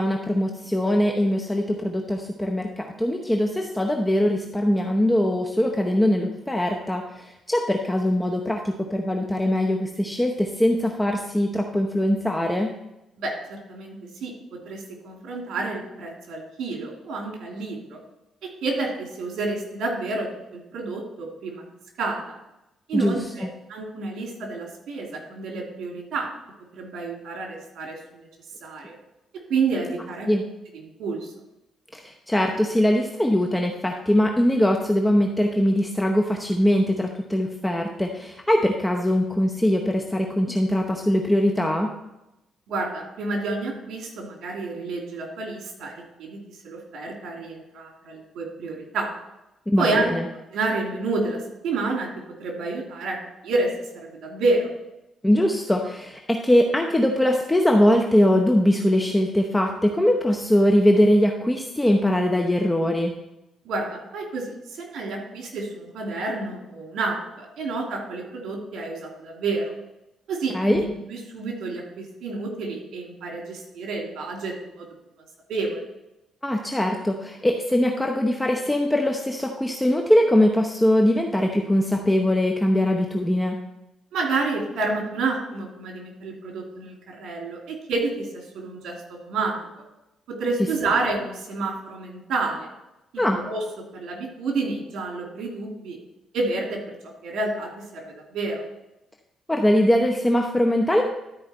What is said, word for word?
una promozione e il mio solito prodotto al supermercato, mi chiedo se sto davvero risparmiando o solo cadendo nell'offerta. C'è per caso un modo pratico per valutare meglio queste scelte senza farsi troppo influenzare? Beh, certamente sì, potresti confrontare il prezzo al chilo o anche al litro e chiederti se useresti davvero tutto il prodotto prima che scada. Giusto. Inoltre, anche una lista della spesa con delle priorità ti potrebbe aiutare a restare sul necessario e quindi a Ah, evitare sì. acquisti d'impulso. Certo, sì, la lista aiuta in effetti, ma in negozio devo ammettere che mi distraggo facilmente tra tutte le offerte. Hai per caso un consiglio per restare concentrata sulle priorità? Guarda, prima di ogni acquisto magari rileggi la tua lista e chiediti se l'offerta rientra tra le tue priorità. Va Poi anche bene, immaginare il menù della settimana ti potrebbe aiutare a capire se serve davvero. giusto. È che anche dopo la spesa a volte ho dubbi sulle scelte fatte. Come posso rivedere gli acquisti e imparare dagli errori? Guarda, fai così, segna gli acquisti su un quaderno o un'app e nota quali prodotti hai usato davvero. Così Ok? individui subito gli acquisti inutili e impari a gestire il budget in modo più consapevole. Ah, certo. E se mi accorgo di fare sempre lo stesso acquisto inutile, come posso diventare più consapevole e cambiare abitudine? Magari fermati un attimo prima di mettere il prodotto nel carrello e chiediti se è solo un gesto automatico. Ci Potresti sta. usare un semaforo mentale, tipo Ah, rosso per le abitudini, giallo per i dubbi e verde per ciò che in realtà ti serve davvero. guarda, l'idea del semaforo mentale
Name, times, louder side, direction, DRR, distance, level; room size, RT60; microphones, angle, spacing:
voice 1, 0.0-12.7 22.9-23.1 30.3-30.4 31.9-41.9 49.7-50.2 55.2-63.2 70.5-70.8 76.4-83.6 93.2-93.4 99.5-101.0, left 1 dB, 10° left, 2 dB, 0.8 m, -21 dB
voice 2, 13.2-18.0 18.4-21.6 22.0-22.4 22.9-26.3 26.7-28.3 28.6-29.0 29.5-30.3 30.7-31.3 42.7-45.9 46.2-49.1 49.8-50.1 50.5-52.1 52.4-53.2 53.4-54.7 63.6-69.7 70.3-74.9 75.5-75.9 84.1-89.5 90.3-92.7 93.1-93.6 93.9-96.0 96.3-96.9 97.2-98.6, right 3 dB, 75° right, 0 dB, 2.7 m, -29 dB
13.0 x 4.9 x 4.3 m, 0.92 s
cardioid pair, 90°, 0 cm